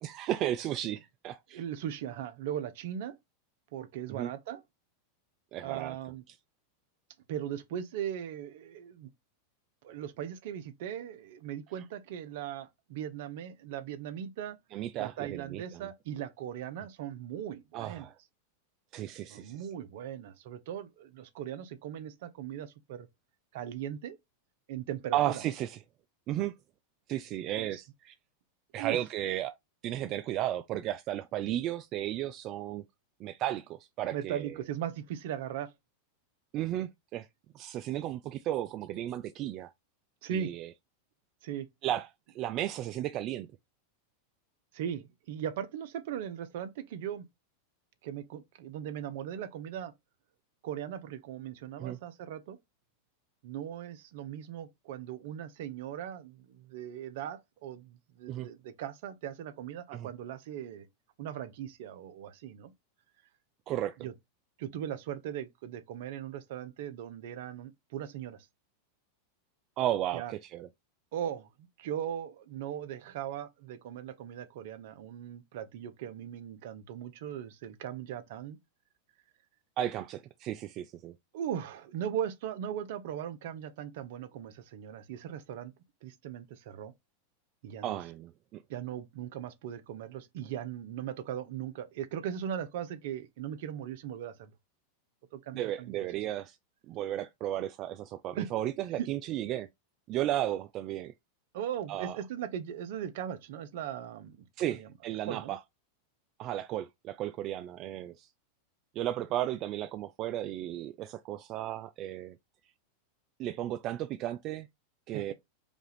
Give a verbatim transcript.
El sushi. El sushi, ajá. Luego la china, porque es Ujú. barata. Es barato. Am, pero después de los países que visité, me di cuenta que la vietname la vietnamita, la Vietnamita, la vietnamita. tailandesa y la coreana son muy Ah, buenas, sí, sí, sí, son sí, sí. muy buenas. Sobre todo los coreanos se comen esta comida supercaliente en Ah, temperatura. sí, sí, sí. Ujú. Sí, sí, es Sí. es algo Uf, que tienes que tener cuidado, porque hasta los palillos de ellos son metálicos para metálicos, que y es más difícil agarrar. ujú, eh, se sienten como un poquito como que tienen mantequilla, y, Sí, eh, sí. la la mesa se siente caliente. Sí, y aparte no sé, pero en el restaurante que yo que me co que donde me enamoré de la comida coreana, porque como mencionabas Ujú. hace rato, no es lo mismo cuando una señora de edad o de Ujú, de de casa te hace la comida, a ujú. cuando la hace una franquicia o o así, ¿no? Correcto. Yo yo tuve la suerte de de comer en un restaurante donde eran un puras señoras. Oh, guau, qué Ya chévere. Oh, yo no dejaba de comer la comida coreana. Un platillo que a mí me encantó mucho es el Kamjatang. Ay, Kamchatka. Sí, sí, sí, sí, sí. Uf, no he vuelto no he vuelto a probar un Kamjatang tan bueno como esas señoras, y ese restaurante tristemente cerró, y ya no Ay, s no. Mm, ya no nunca más pude comerlos, y ya no me ha tocado nunca. Eh, creo que esa es una de las cosas de que no me quiero morir sin volver a hacerlo. Otro debe Kamjatang delicioso. deberías volver a probar esa esa sopa. Mi favorita es la kimchi jjigae. Yo la hago también. Oh, es Ah, esta es la que esa es el cabbage, ¿no? Es la, ¿cómo se sí, llama? en La la col, ¿no? napa. Ajá, la col, la col coreana es yo la preparo y también la como afuera, y esa cosa, eh, le pongo tanto picante que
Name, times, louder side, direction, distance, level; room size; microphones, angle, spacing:
voice 1, 0.0-1.6 4.1-4.3 5.5-6.0 14.7-15.9 17.7-18.1 18.9-19.7 25.1-25.8 26.3-26.5 27.1-28.1 28.7-29.5 29.8-32.8 33.2-34.5 36.5-37.3 37.5-39.7 40.3-40.7 41.8-42.1 42.3-43.5 51.8-52.0 58.3-58.5 59.9-60.1 63.7-64.0 69.8-70.7 79.8-81.2 87.8-88.6 95.5-96.6 96.9-99.7 100.1-101.1 101.9-102.2 104.6-105.6 106.4-108.3 109.0-112.4 113.4-114.7 115.1-115.3, right 12 dB, 45° right, 0.3 m, -34 dB
voice 2, 1.5-3.1 3.7-4.6 5.6-6.2 7.3-9.1 9.8-14.6 15.0-18.1 19.3-23.1 23.5-24.2 24.7-25.4 27.6-27.8 28.8-29.0 34.1-35.7 40.2-40.5 41.4-41.7 44.7-47.3 48.0-49.9 50.6-52.6 53.4-60.9 61.2-62.7 64.0-64.1 64.6-68.4 70.1-70.3 71.1-71.5 71.8-78.6 81.3-85.7 86.0-86.9 87.6-88.0 88.7-94.5 95.3-96.3 98.3-98.5 98.9-99.1 101.5-104.9 105.2-105.5 115.1-115.3, right 10 dB, 65° right, 0.7 m, -39 dB
5.1 x 2.5 x 3.4 m
hypercardioid pair, 105°, 0 cm